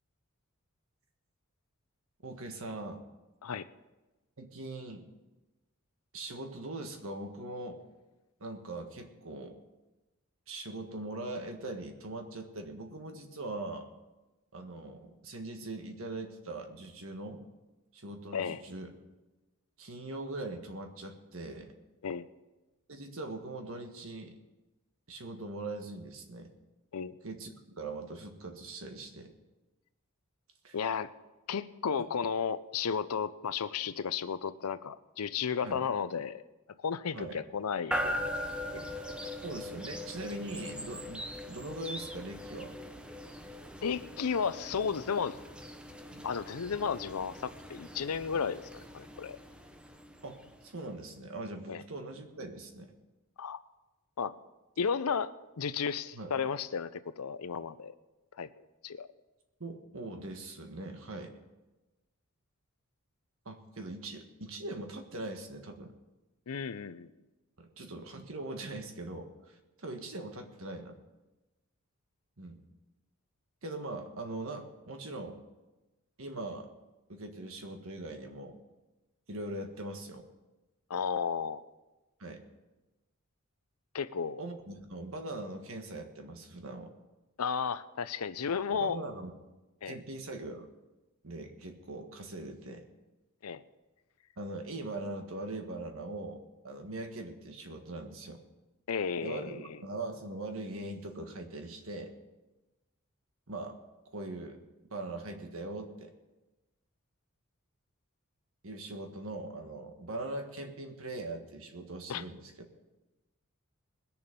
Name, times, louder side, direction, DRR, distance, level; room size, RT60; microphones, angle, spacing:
voice 1, 2.2-3.0 4.4-5.1 6.1-7.8 8.4-9.6 10.5-13.9 14.5-17.4 17.9-18.9 19.8-21.7 22.9-24.3 25.1-26.5 27.2-27.5 27.8-29.3 30.6-30.8 35.6-35.8 37.1-37.4 39.3-42.8 46.1-46.3 50.2-52.9 56.1-56.3 59.6-61.4 63.4-65.9 67.6-71.0 72.4-72.6 73.6-75.4 76.2-76.7 77.1-78.6 79.3-80.3 82.2-82.4 84.4-86.9 88.7-89.3 89.8-90.7 91.2-92.9 94.4-98.4 99.2-102.1 103.5-103.8 104.0-104.6 104.9-106.1 108.6-112.5, right 2 dB, 65° right, 4 dB, 1.6 m, -41 dB
voice 2, 30.7-31.1 31.5-36.4 36.8-38.4 38.7-38.9 43.8-45.4 46.2-49.4 51.7-51.8 53.4-53.6 54.2-54.3 54.8-56.9 57.2-57.9 58.4-58.5 58.8-59.1 66.5-67.1 80.9-81.6 83.9-84.4 87.4-89.0 89.8-90.0 93.4-93.6 98.9-99.8 112.1-112.2, left 6 dB, 85° left, 14 dB, 0.6 m, -33 dB
sound 1, 37.9-50.9, equal, 5° right, 0.7 m, -41 dB
20.5 x 7.0 x 5.3 m, 1.1 s
head